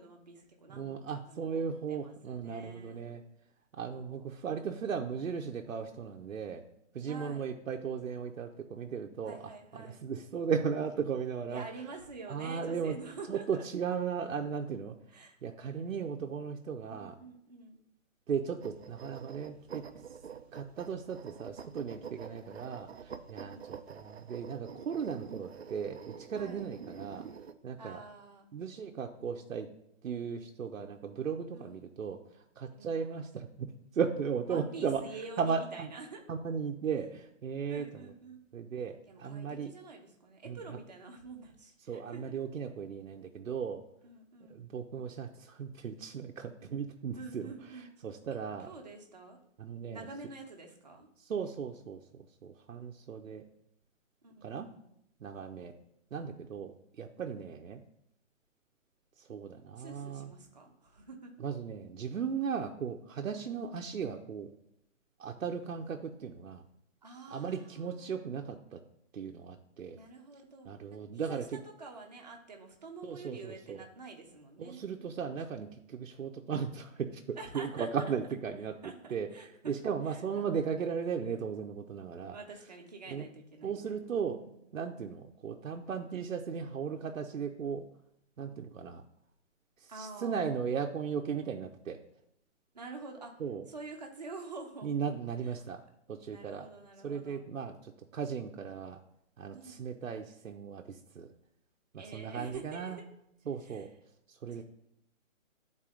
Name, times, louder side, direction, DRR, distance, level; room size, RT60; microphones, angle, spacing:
voice 1, 0.0-1.0 1.3-3.0 3.9-4.3 7.1-7.5 9.2-10.0 11.5-13.6 15.1-15.4 16.8-17.8 23.4-23.7 26.3-26.7 27.8-28.5 31.5-31.8 32.7-33.0 34.5-36.2 37.7-38.4 39.1-42.2 44.0-44.6 47.1-47.9 48.6-49.4 49.9-51.1 54.2-54.8 59.8-61.3 63.4-63.6 67.0-68.2 69.9-75.0 77.4-78.1 78.8-79.7 80.1-80.2 82.2-84.6 89.9-90.5 92.7-93.3 93.7-95.0 95.4-95.6 96.3-97.4 99.5-99.9 102.0-103.1 103.6-103.9 104.5-104.6, right 3 dB, 30° right, 2 dB, 0.9 m, -48 dB
voice 2, 0.7-3.2 3.8-6.6 6.9-11.6 12.3-12.9 13.3-15.0 15.4-17.1 18.3-19.8 20.5-27.3 27.6-28.0 28.5-29.7 30.0-35.0 35.4-35.9 36.3-38.1 38.5-39.7 40.5-40.6 41.9-43.8 44.5-47.5 47.7-48.7 49.6-50.1 51.2-53.4 54.4-54.7 55.2-55.7 56.1-57.8 59.2-60.3 61.4-64.5 65.2-66.6 67.3-68.8 69.1-70.0 70.7-71.5 73.0-73.8 74.6-78.8 79.1-82.4 83.1-83.3 83.6-84.4 84.7-87.8 88.4-89.0 89.8-92.0 93.4-93.6 94.8-95.8 96.1-96.7 97.0-99.0 99.4-101.3 101.9-103.0 103.5-103.9 104.3-104.6, right 6 dB, 80° right, 2 dB, 0.8 m, -36 dB
sound 1, 18.6-27.5, right 7 dB, 55° right, 0.5 m, -47 dB
9.9 x 4.1 x 3.8 m, 0.78 s
hypercardioid pair, 175°, 39 cm